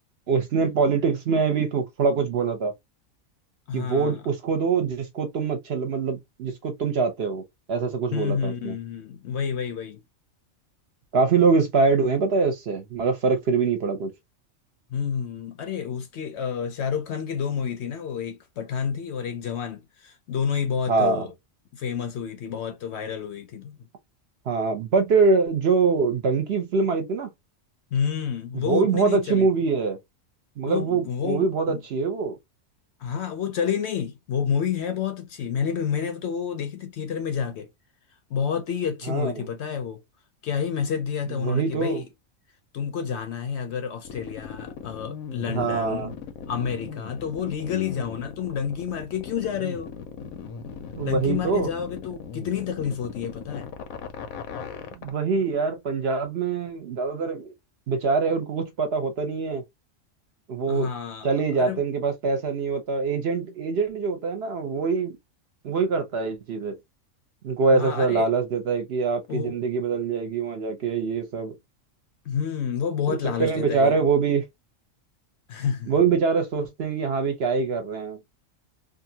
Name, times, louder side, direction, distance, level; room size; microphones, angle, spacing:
voice 1, 0.3-2.7 3.7-7.4 7.7-8.8 11.1-14.1 20.9-21.3 24.5-27.3 28.5-30.0 30.6-32.4 39.1-39.5 41.3-42.0 45.5-46.1 51.0-51.7 55.0-57.5 57.9-59.6 60.5-60.9 61.2-65.2 65.6-66.7 67.4-71.5 73.1-74.4 75.9-78.2, right 4 dB, 60° right, 0.8 m, -24 dB
voice 2, 3.7-4.2 8.1-10.0 14.9-21.3 21.7-23.8 27.9-29.5 30.6-31.8 33.0-37.7 38.3-40.0 40.4-42.1 42.7-46.1 46.5-49.9 51.0-53.7 60.7-61.9 67.7-68.3 69.3-69.6 72.3-74.0 75.5-75.9, left 7 dB, 65° left, 0.8 m, -29 dB
sound 1, 44.0-55.1, left 6 dB, 85° left, 1.0 m, -38 dB
2.6 x 2.4 x 2.7 m
omnidirectional pair, 1.4 m